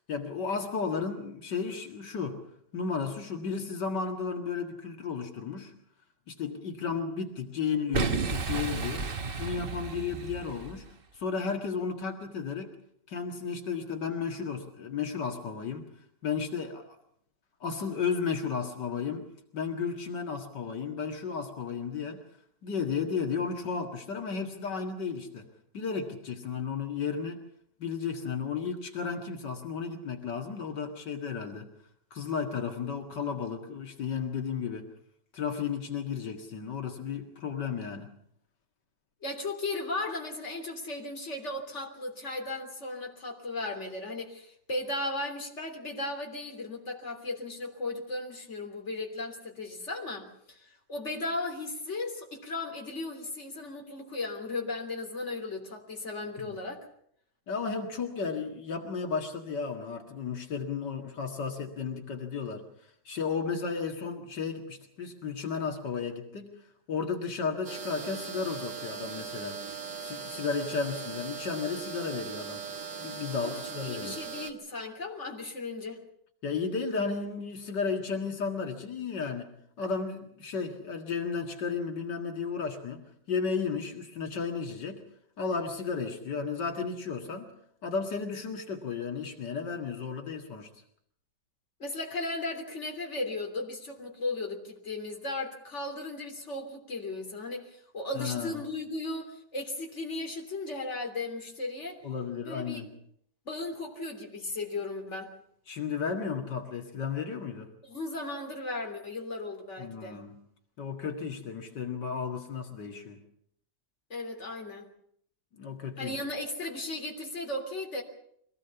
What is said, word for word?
Ya o Aspavaların şeyi ş- şu numarası şu. Birisi zamanında böyle bir kültür oluşturmuş. İşte ikram bittikçe yeniliyor, bittikçe yeniliyor. Bunu yapan bir diğer olmuş. Sonra herkes onu taklit ederek kendisine işte işte ben meşhur meşhur Aspavayım. Ben işte asıl öz meşhur Aspavayım. Ben Gülçimen Aspavayım. Ben şu Aspavayım diye diye diye diye diye onu çoğaltmışlar ama hepsi de aynı değil işte. Bilerek gideceksin hani onun yerini bileceksin. Hani onu ilk çıkaran kimse aslında ona gitmek lazım da o da şeyde herhalde. Kızılay tarafında o kalabalık işte yani dediğim gibi trafiğin içine gireceksin. Orası bir problem yani. Ya çok yeri var da mesela en çok sevdiğim şey de o tatlı çaydan sonra tatlı vermeleri. Hani bedavaymış belki bedava değildir. Mutlaka fiyatın içine koyduklarını düşünüyorum bu bir reklam stratejisi ama o bedava hissi ikram ediliyor hissi insana mutluluk uyandırıyor. Benden en azından öyle oluyor tatlıyı seven biri olarak. Ya ama hem çok yani yapmaya başladı ya onu artık müşterinin o hassasiyetlerine dikkat ediyorlar. Şey o mesela en son şeye gitmiştik biz Gülçimen Aspava'ya gittik. Orada dışarıda çıkarken sigara uzatıyor adam mesela. Si- sigara içer misiniz? Yani içenlere sigara veriyor adam. Bir, bir dal O çok sigara iyi bir veriyor. şey değildi sanki ama düşününce. Ya iyi değil de hani sigara içen insanlar için iyi yani. Adam şey yani cebinden çıkarayım mı bilmem ne diye uğraşmıyor. Yemeği yemiş üstüne çayını içecek. Al abi sigara iç diyor. Hani zaten içiyorsan adam seni düşünmüş de koyuyor. Yani içmeyene vermiyor. Zorla değil sonuçta. Mesela kalenderde künefe veriyordu. Biz çok mutlu oluyorduk gittiğimizde. Artık kaldırınca bir soğukluk geliyor insan. Hani o alıştığın Ha, duyguyu, eksikliğini yaşatınca herhalde müşteriye olabilir böyle bir aynen. bağın kopuyor gibi hissediyorum ben. Şimdi vermiyor mu tatlı? Eskiden veriyor muydu? Uzun zamandır vermiyor. Yıllar oldu belki de. Hmm. Ya o kötü işte. Müşterinin algısı nasıl değişiyor? Evet, aynen. O Hani kötü. yanına ekstra bir şey getirseydi okey de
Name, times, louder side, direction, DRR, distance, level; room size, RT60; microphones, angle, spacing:
voice 1, 0.1-2.4 2.7-5.7 6.3-9.1 9.4-10.9 11.1-12.8 13.1-15.9 16.2-17.0 17.6-19.3 19.5-22.2 22.6-25.5 25.7-27.4 27.8-31.7 32.1-34.9 35.3-38.1 56.4-56.6 57.5-62.7 63.0-66.5 66.9-69.6 70.0-72.6 73.0-74.2 76.4-85.0 85.4-87.5 87.8-90.7 98.1-98.6 102.0-102.9 105.7-107.7 109.8-110.3 110.8-113.2 115.6-116.1, left 5 dB, 85° left, 3 dB, 2.6 m, -33 dB
Boom, 7.9-10.9, right 5 dB, 35° right, 1.1 m, -32 dB
voice 2, 39.2-56.8 73.4-76.0 91.8-102.0 102.4-102.8 103.5-105.3 107.8-110.2 114.1-114.9 116.0-118.0, left 2 dB, 40° left, 2 dB, 3.6 m, -36 dB
Electric Power Transformer, 67.6-74.5, right 6 dB, 70° right, 2.5 m, -39 dB
24.0 x 18.0 x 7.0 m, 0.69 s
omnidirectional pair, 1.8 m